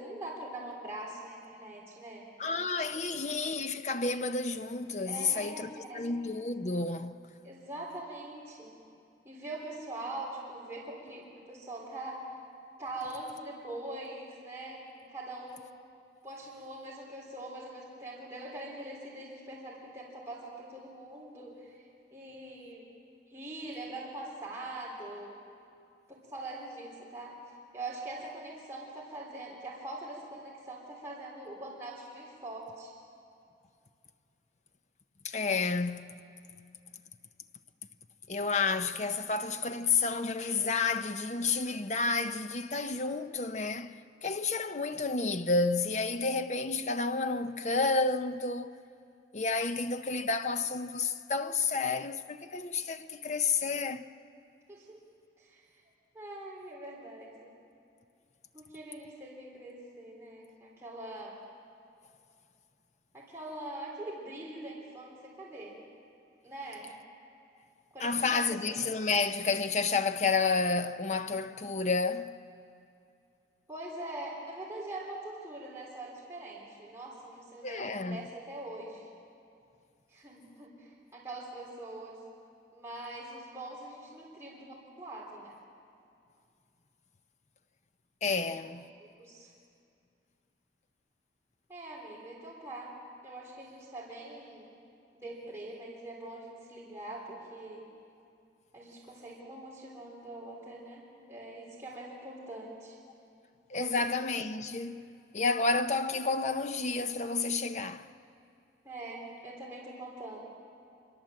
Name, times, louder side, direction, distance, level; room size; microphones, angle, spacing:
voice 1, 0.0-2.3 5.0-6.0 7.4-8.7 9.3-12.3 12.8-15.7 16.2-21.8 22.1-22.9 23.3-25.4 26.1-27.3 27.7-33.0 54.7-55.0 55.4-55.7 56.1-57.5 58.5-61.4 63.1-65.8 66.4-66.9 67.9-68.6 73.7-79.1 80.1-82.2 82.7-85.5 88.3-88.4 89.0-89.5 91.7-93.0 93.2-94.7 95.1-97.9 98.7-103.0 103.8-104.1 108.8-110.4, right 2 dB, 15° right, 3.6 m, -43 dB
voice 2, 2.4-7.2 35.2-36.1 38.3-48.7 49.3-54.0 68.0-72.4 77.6-78.3 88.2-88.9 103.7-105.1 105.3-108.1, left 4 dB, 40° left, 0.8 m, -30 dB
25.0 x 24.5 x 7.7 m
head